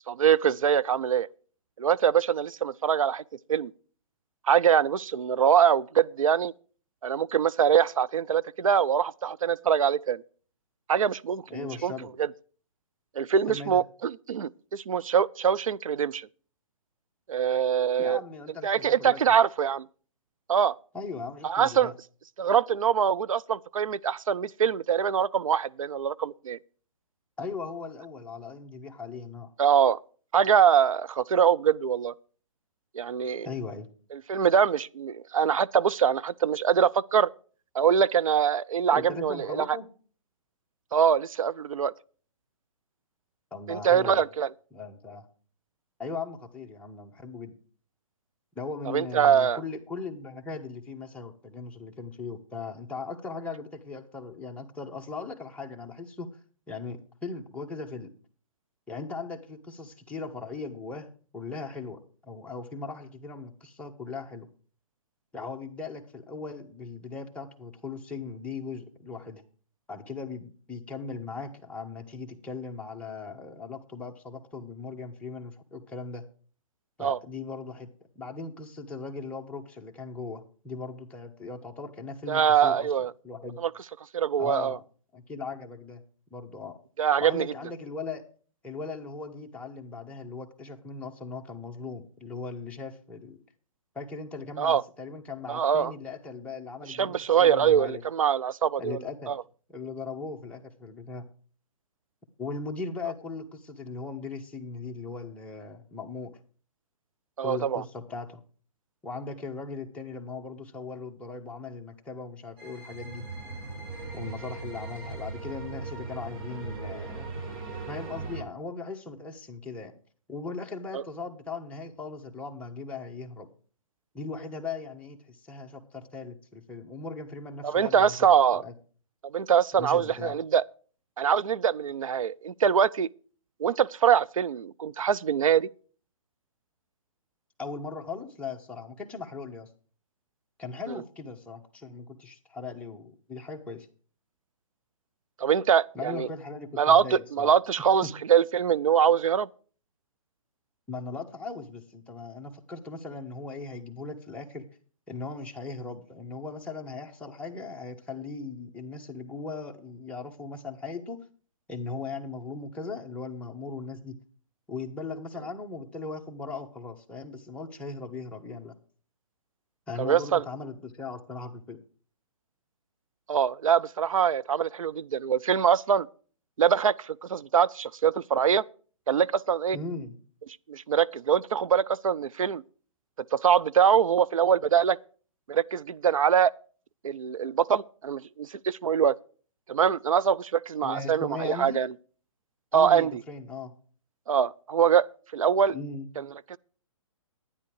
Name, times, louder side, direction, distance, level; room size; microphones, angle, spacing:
voice 1, 0.1-1.3 1.8-3.2 3.5-3.7 4.5-6.5 7.0-10.2 10.9-11.9 13.2-16.3 17.3-18.2 18.6-19.9 20.5-20.7 21.4-21.9 22.4-26.6 29.6-30.0 30.3-32.1 32.9-33.5 34.1-37.3 37.7-39.8 40.9-41.9 43.7-44.5 48.9-49.6 77.0-77.2 82.3-83.1 84.1-84.8 87.0-87.4 94.6-94.8 95.5-95.9 96.9-99.0 107.4-107.8 120.9-121.0 127.6-128.6 129.2-130.6 131.2-133.1 133.6-135.7 145.4-146.3 146.8-149.5 170.0-170.4 173.3-176.1 176.6-178.6 179.1-179.8 180.7-182.6 183.3-185.0 185.5-186.5 187.0-189.1 189.7-191.9 192.7-193.1 194.3-195.1 195.3-195.7, right 8 dB, 75° right, 0.5 m, -23 dB
voice 2, 11.5-12.1 13.5-13.8 18.0-19.2 20.9-22.0 27.4-29.5 33.4-33.9 38.9-39.9 43.5-44.3 44.7-45.3 46.0-47.5 48.5-56.4 56.7-58.1 58.9-64.5 65.3-69.4 69.9-76.2 77.0-77.9 78.1-82.9 83.2-83.6 84.4-84.8 85.1-86.0 86.3-86.8 87.2-88.3 88.6-93.4 93.9-98.0 98.8-99.4 99.7-101.3 102.4-106.4 107.4-108.4 109.0-113.2 114.1-117.3 117.8-120.0 120.3-123.5 124.1-128.7 129.8-130.4 137.6-139.7 140.6-143.9 145.9-147.5 148.0-148.1 150.9-154.6 155.1-161.2 161.7-164.2 164.7-168.7 169.9-171.8 179.7-180.2 190.8-191.8 192.7-193.7 195.7-196.1, left 4 dB, 5° left, 1.3 m, -38 dB
sound 1, 112.6-118.4, right 3 dB, 40° right, 5.2 m, -38 dB
12.0 x 9.8 x 4.7 m
figure-of-eight pair, 130°, 18 cm